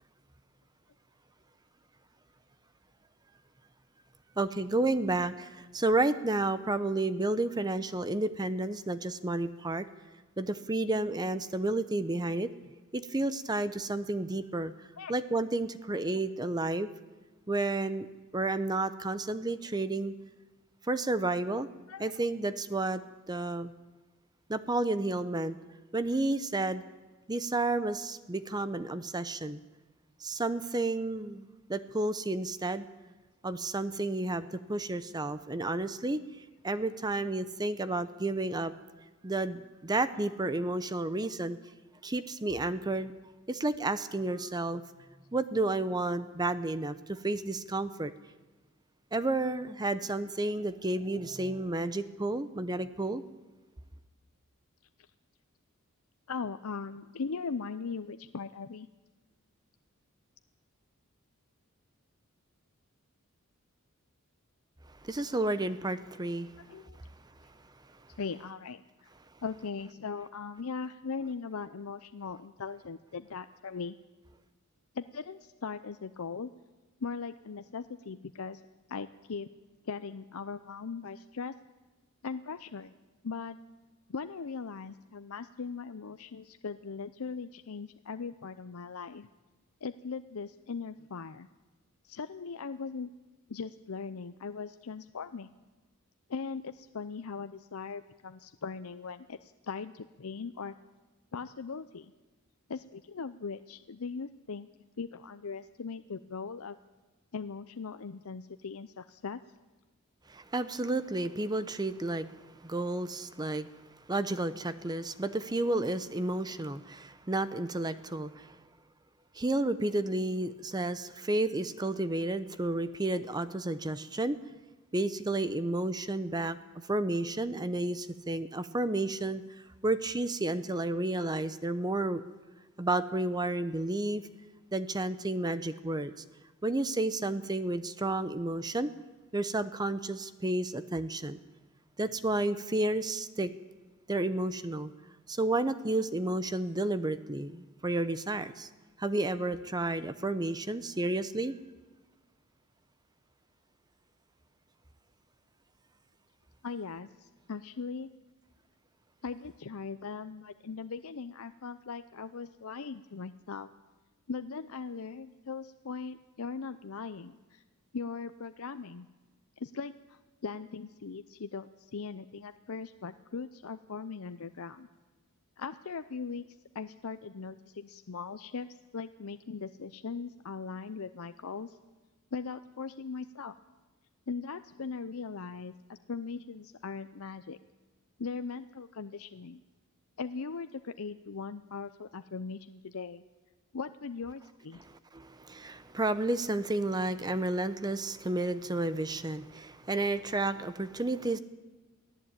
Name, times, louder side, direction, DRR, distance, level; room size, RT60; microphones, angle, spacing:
voice 1, 4.4-9.9 10.4-12.5 12.9-14.7 15.1-16.9 17.5-18.1 18.3-20.1 20.8-21.7 22.0-23.0 23.3-23.7 24.5-25.6 25.9-26.8 27.3-29.6 30.2-32.9 33.4-38.7 39.2-41.6 42.0-43.1 43.5-44.8 45.3-48.1 49.1-53.2 65.0-66.5 110.3-112.3 112.6-113.7 114.1-118.6 119.3-124.4 124.9-126.6 126.9-129.4 129.8-132.2 132.8-134.2 134.7-136.2 136.6-138.9 139.3-141.4 142.0-143.5 144.1-144.9 145.3-148.7 149.0-151.5 194.8-201.4, right 2 dB, 20° right, 13 dB, 0.7 m, -31 dB
voice 2, 21.9-22.2 56.3-58.9 66.6-67.0 68.2-69.1 69.4-74.0 74.9-76.5 77.0-78.6 78.9-79.5 79.8-81.5 82.2-82.9 83.2-83.6 84.1-89.3 89.8-91.5 92.0-93.1 93.5-95.6 96.3-100.7 101.3-102.1 102.7-104.7 105.0-106.8 107.3-109.4 156.6-158.1 159.2-163.7 164.3-167.6 167.9-169.1 169.6-174.9 175.6-176.4 176.7-178.7 178.9-181.8 182.3-183.6 184.3-185.7 186.1-187.6 188.2-189.6 190.2-193.2 193.7-194.8, left 5 dB, 70° left, 11 dB, 0.6 m, -39 dB
23.5 x 15.0 x 8.9 m, 1.2 s
head